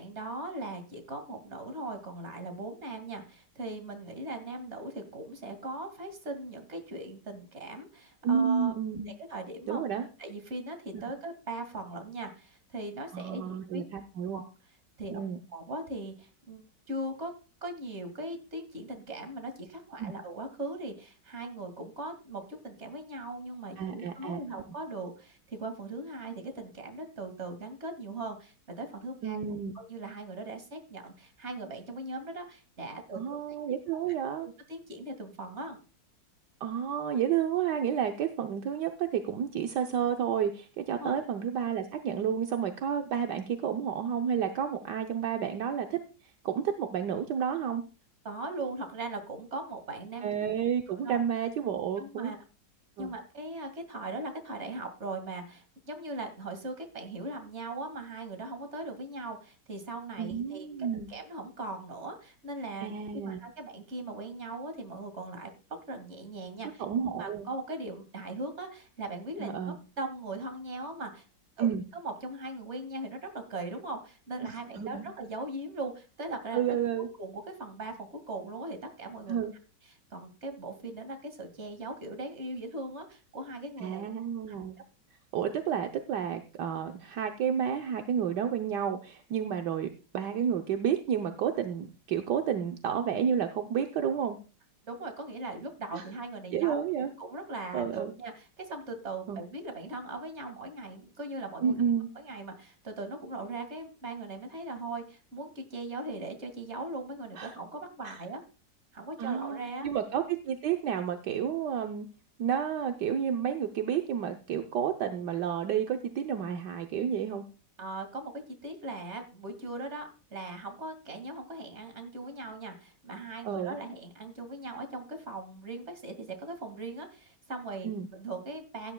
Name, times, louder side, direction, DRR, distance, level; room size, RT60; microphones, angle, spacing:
voice 1, 0.0-8.7 9.3-9.9 10.2-13.8 14.3-14.5 15.0-15.2 15.5-17.3 17.6-29.4 29.7-33.2 34.4-35.8 41.0-41.2 48.2-50.3 50.9-51.2 52.0-52.4 53.0-60.7 60.9-65.5 65.9-66.8 67.2-71.2 71.6-76.6 77.0-79.5 79.9-84.0 84.5-84.6 94.8-101.8 102.2-108.4 108.9-109.9 117.8-128.9, right 2 dB, 40° right, 6 dB, 2.3 m, -39 dB
voice 2, 8.2-9.1 9.7-10.1 10.9-11.0 13.1-14.4 15.1-15.4 20.0-20.1 23.8-24.4 29.2-29.7 33.1-34.5 36.6-46.0 46.4-47.8 50.2-52.3 53.0-53.1 60.2-61.1 62.8-63.4 66.8-67.5 69.4-69.8 71.6-71.8 74.4-75.1 76.5-77.1 79.3-79.5 83.8-84.8 85.3-89.9 90.1-94.4 95.9-96.0 96.5-97.1 97.7-98.1 99.3-99.4 101.6-102.1 107.4-107.6 108.0-108.2 109.2-112.1 112.4-117.4 123.4-123.8 127.8-128.1, right 8 dB, 75° right, 5 dB, 1.4 m, -31 dB
16.0 x 10.0 x 2.3 m, 0.35 s
omnidirectional pair, 1.9 m